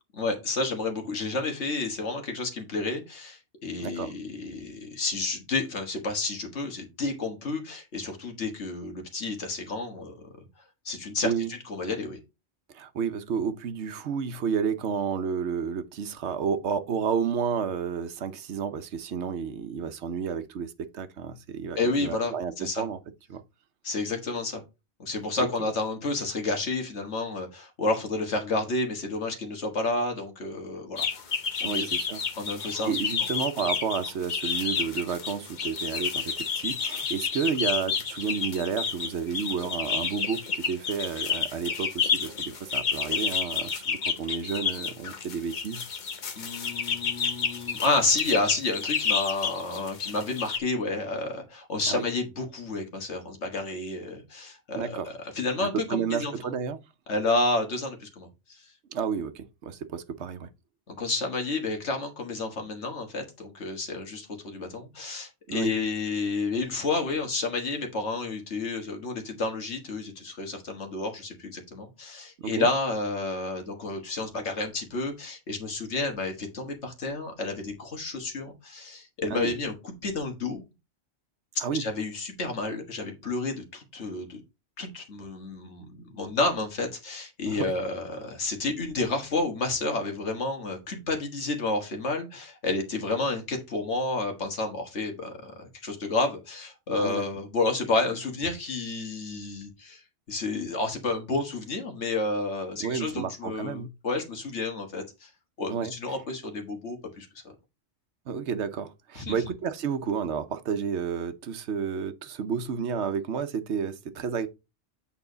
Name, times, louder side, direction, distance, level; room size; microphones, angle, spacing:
voice 1, 0.1-10.3 10.9-11.3 11.7-12.2 21.8-22.8 23.8-24.6 25.0-31.3 31.6-31.9 32.4-33.0 41.8-41.9 46.4-56.3 57.1-58.6 60.9-80.6 81.7-84.4 84.8-100.0 100.3-105.3 105.6-107.5 109.2-109.3, left 3 dB, 85° left, 1.8 m, -30 dB
voice 2, 3.8-4.1 11.2-11.5 12.7-23.0 23.3-23.4 25.4-25.5 31.6-32.2 32.6-45.8 51.9-52.0 54.7-55.1 55.6-56.8 58.9-60.5 65.5-65.7 72.4-72.7 79.3-79.5 81.6-81.8 87.4-87.7 97.0-97.2 102.8-103.9 105.7-105.9 108.3-114.5, right 6 dB, 80° right, 1.1 m, -31 dB
sound 1, 31.0-50.6, left 6 dB, 45° left, 0.9 m, -30 dB
8.4 x 4.0 x 3.9 m
omnidirectional pair, 1.1 m